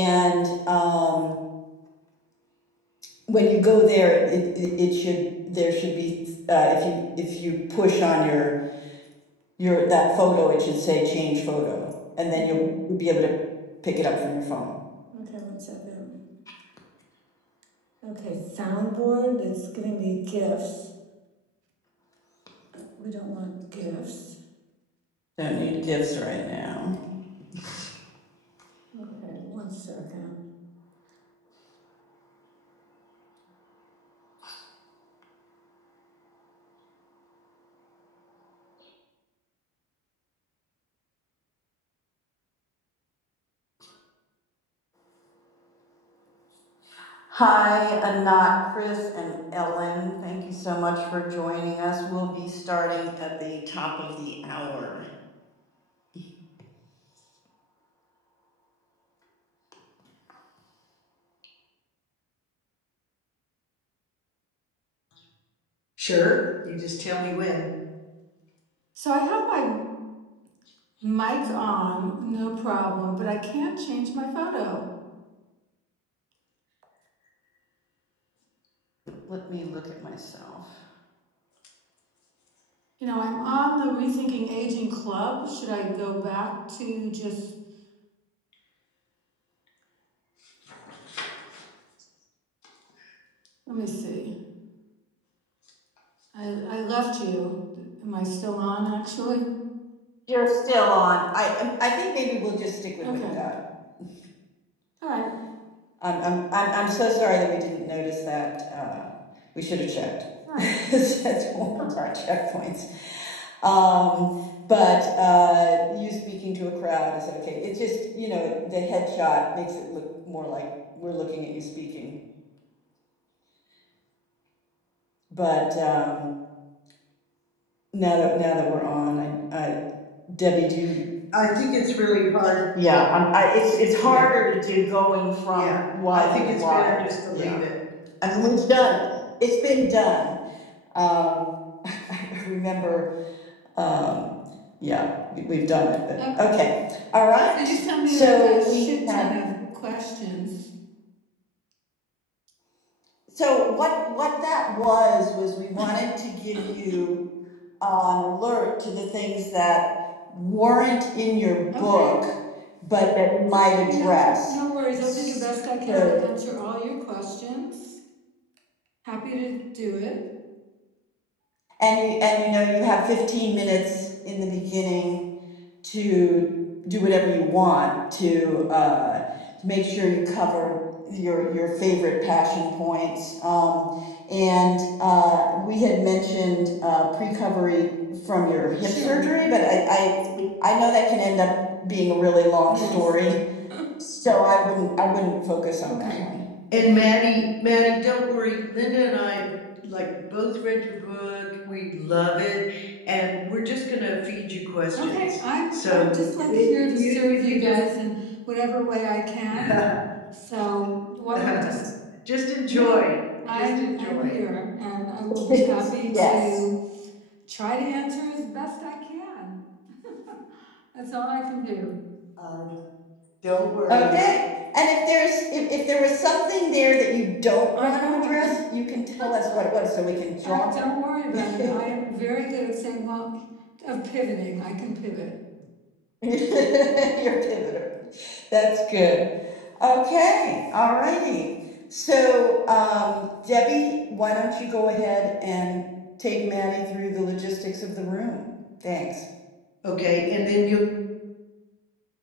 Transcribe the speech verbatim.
And um, when you go there, it, it, it should there should be uh, if you if you push on your your that photo, it should say change photo, and then you'll be able to pick it up from your phone. Okay, one second. Okay, soundboard. It's giving me GIFs. We don't want GIFs. Don't need GIFs right now. Okay, one second. Hi, Anat, Chris, and Ellen. Thank you so much for joining us. We'll be starting at the top of the hour. Sure, you just tell me when. So I have my mic on, no problem, but I can't change my photo. Let me look at myself. You know, I'm on the Rethinking Aging Club. Should I go back to just... Let me see. I, I left you. Am I still on, actually? You're still on. I I think maybe we'll just stick with okay. what we got. All right. I'm, I'm, I'm, I'm so sorry that we didn't notice that. Uh, we should have checked. Right. That's one of our checkpoints. Um, but uh, you speaking to a crowd is okay. It's just, you know, the headshot makes it look more like we're looking at you speaking. But um, now that now that we're on, I, I, Debbie, do you, I think it's really hard. Yeah, I'm, I, it's it's harder to do going from yeah, wide. I think it's wide. Better just to leave yeah. it. And we've done it. It's been done. Um, I remember. Um, yeah, we've done it. But, okay. okay. All right. And just tell me so we have questions. So what what that was was we wanted to give you an alert to the things that weren't in your book, okay. but that might address. No, no worries. I'll do the best I can to answer all your questions. Happy to do it. And you, and you know you have fifteen minutes in the beginning to do whatever you want to uh, make sure you cover your your favorite passion points. Um, and uh, we had mentioned uh, pre-recovery from your hip surgery, but I, I I know that can end up being a really long story, so I wouldn't I wouldn't focus on that one. And Maddie, Maddie, don't worry. Linda and I like both read your book. We love it, and we're just gonna feed you questions. Okay, I'm, so I'm just like here to you, serve you guys in whatever way I can. So what just just enjoy. Just I'm, enjoy. I'm here, and I will be happy yes. to try to answer as best I can. That's all I can do. Uh, don't worry. Okay. And if there's if, if there was something there that you don't want to address, you can tell us what it was so we can draw. Uh, don't worry about it. I am very good at saying, well, of pivoting. I can pivot. You're a pivoter. That's good. Okay. All righty. So, um, Debbie, why don't you go ahead and take Maddie through the logistics of the room? Thanks. Okay, and then you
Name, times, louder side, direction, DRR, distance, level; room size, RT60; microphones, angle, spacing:
voice 1, 0.0-1.4 3.3-6.1 6.5-8.5 8.8-8.9 9.6-11.9 12.2-12.6 13.0-13.3 13.8-14.7 25.4-27.0 27.5-27.9 34.4-34.6 46.9-55.1 79.3-80.6 100.3-103.5 106.0-109.1 109.6-110.1 110.6-120.6 121.0-122.1 125.4-126.3 127.9-129.8 130.4-131.0 132.8-137.0 137.3-137.6 138.2-139.1 139.4-140.4 140.9-141.5 141.8-143.0 143.8-144.3 144.8-145.1 145.3-147.8 148.1-149.4 153.4-157.2 157.8-159.8 160.3-162.1 162.8-164.4 165.1-165.3 165.9-166.2 171.8-175.2 175.8-176.5 176.9-180.8 181.1-190.2 190.6-191.5 191.8-193.4 194.1-196.4 215.5-215.6 216.1-216.3 223.9-224.4 224.7-230.9 231.3-231.9 236.2-237.9 238.1-241.5 241.9-245.8 246.2-248.4 248.8-249.2, left 1 dB, 10° left, -1 dB, 0.7 m, -22 dB
voice 2, 12.3-12.8 15.1-16.2 18.0-20.9 22.7-24.3 28.9-30.4 69.0-69.8 71.0-74.8 83.0-87.5 93.7-94.4 96.3-99.5 103.0-103.4 105.0-105.3 110.5-110.8 146.2-146.5 147.5-150.7 155.8-155.9 156.5-157.0 161.7-162.2 163.8-168.0 169.0-170.2 188.8-189.3 192.7-193.0 193.7-193.9 195.8-196.3 205.0-209.8 210.4-211.8 212.7-213.0 213.4-217.1 217.5-219.6 220.0-222.0 227.8-228.5 229.2-229.6 230.4-233.4 233.8-235.3, right 2 dB, 90° right, 2 dB, 0.6 m, -28 dB
voice 3, 66.0-66.4 66.6-67.7 90.7-91.3 91.5-91.6 131.3-132.7 134.0-134.3 135.5-135.8 136.1-137.7 196.1-196.2 196.7-199.5 199.8-205.4 205.7-206.2 206.5-207.8 209.5-210.0 211.3-211.8 212.3-213.2 213.5-214.4 222.4-222.8 223.4-224.1 249.8-250.8, left 2 dB, 55° left, -1 dB, 0.9 m, -23 dB
3.5 x 3.0 x 2.3 m, 1.2 s
supercardioid pair, 80°, 36 cm